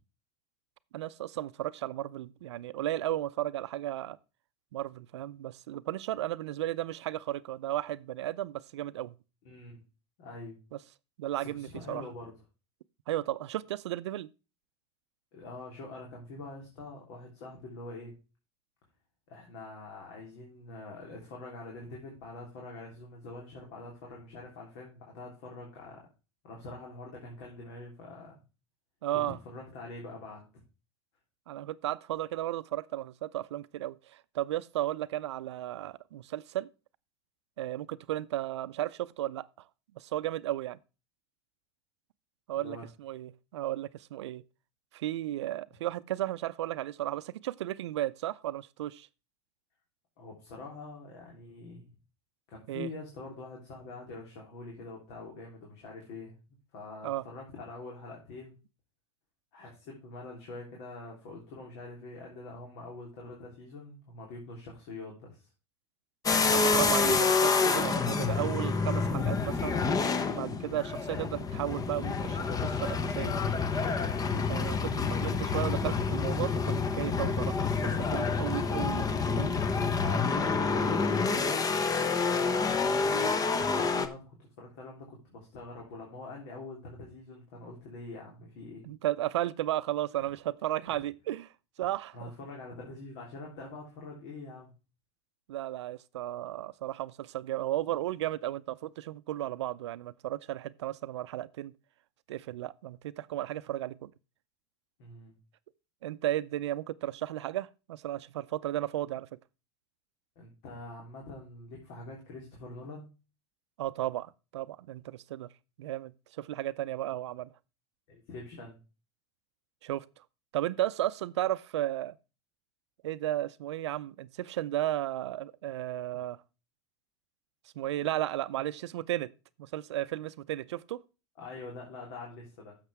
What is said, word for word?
أنا لسه أصلًا ما باتفرّجش على مارفل، يعني قليل أوي أمّا أتفرّج على حاجة مارفل فاهم، بس الpunisher أنا بالنسبة لي ده مش حاجة خارقة، ده واحد بني آدم بس جامد أوي. إمم، أيوه. بس، ده اللي عاجبني فيه قصته حلوة صراحة. برضه. أيوه طبعًا، شُفت يا اسطى daredevil؟ آه، شو أنا كان في بقى يا اسطى واحد صاحبي اللي هو إيه، إحنا عايزين آه، اتفرّج على daredevil بعدها اتفرّج على season من the punisher بعدها اتفرّج مش عارف على الفيلم بعدها اتفرّج ع أنا بصراحة الحوار ده كان كَل دماغي، فكنت آه. اتفرّجت عليه بقى بعد. أنا كنت قعدت فترة كده برضه اتفرّجت على مسلسلات وأفلام كتير أوي. طب يا اسطى هاقول لك أنا على مسلسل آآ ممكن تكون أنت مش عارف شُفته والّا لأ، بس هو جامد أوي يعني. هاقول لك آه، اسمه إيه، هاقول لك اسمه إيه. في في واحد كذا واحد مش عارف أقول لك عليه صراحة، بس أكيد شُفت Breaking Bad صح والّا ما شُفتوش؟ هو بصراحة يعني كان في يا إيه؟ اسطى برضه واحد صاحبي قعد يرشحه لي كده وبتاع وجامد ومش عارف إيه، آه. فاتفرّجت على أول حلقتين حسيت بملل شوية كده فقُلت له مش عارف إيه، قال لي: "لأ هم أول تلاتة season هم بيبنوا الشخصيات بس." حرام عليك، لأ كده مش كده، أول خمس حلقات مثلًا بعد كده الشخصية تبدأ تتحوّل بقى وتخش في تاني. يعني أنا كنت استعجلت شوية ودخلت في الموضوع فكنت جاي طَب راح المسلسل جامد أوي، أوي، أوي. أنا كنت اتفرّجت عليه لوحدي كنت باستغرب ولمّا هو قال لي أول تلاتة season فأنا قُلت ليه يا عم في إيه؟ أنت اتقفلت بقى خلاص أنا مش هاتفرّج عليه صح؟ أنا هاتفرّج على تلاتة season عشان أبدأ بقى أتفرّج إيه يا عم؟ لا، لا يا اسطى صراحة مسلسل جامد هو overall جامد أوي، أنت المفروض تشوفه كلّه على بعضه، يعني ما تتفرّجش على حتّة مثلًا والّا حلقتين تتقفل لأ، لمّا تيجي تحكم على حاجة اتفرّج عليه كلّه. إمم. أنت إيه الدنيا ممكن ترشّح لي حاجة مثلًا أشوفها الفترة دي أنا فاضي على فكرة؟ أنت عامةً ليك في حاجات كريستوفر نولان؟ آه طبعًا، طبعًا Interstellar جامد، شوف لي حاجة تانية بقى هو عملها. inception. شُفته. طَب أنت أص أصلًا تعرف آه، إيه ده اسمه إيه يا عم Inception ده آآ اسمه إيه؟ لا، لأ، لأ معلش اسمه tenet مسلس آآ فيلم اسمه tenet شُفته؟ أيوه ده لأ ده على الليستة ده.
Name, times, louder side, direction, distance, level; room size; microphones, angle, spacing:
voice 1, 0.9-4.2 4.7-9.1 10.7-10.8 11.2-12.0 13.1-14.3 29.0-29.4 31.5-36.7 37.6-39.5 40.0-40.8 42.5-44.4 44.9-49.1 52.7-52.9 57.0-57.2 66.5-69.8 70.3-73.4 74.3-79.6 88.8-91.5 91.8-92.1 95.5-101.7 102.3-104.1 106.0-109.3 113.8-115.5 115.8-117.5 119.8-120.1 120.5-122.1 123.0-126.4 127.8-129.3 129.6-131.0, right 14 dB, 85° right, 0.5 m, -34 dB
voice 2, 9.4-9.8 10.2-10.6 11.3-12.3 15.3-18.1 19.3-26.1 26.4-28.4 29.3-30.4 42.6-42.9 50.2-51.9 52.5-56.4 56.7-58.6 59.5-65.5 80.0-88.8 90.2-90.3 90.9-91.1 92.1-94.7 105.0-105.3 110.3-113.1 118.1-118.8 131.4-132.7, left 2 dB, 65° left, 3.3 m, -45 dB
sound 1, 66.3-84.1, left 4 dB, 25° left, 1.0 m, -28 dB
11.0 x 7.3 x 3.4 m
hypercardioid pair, 95°, 14 cm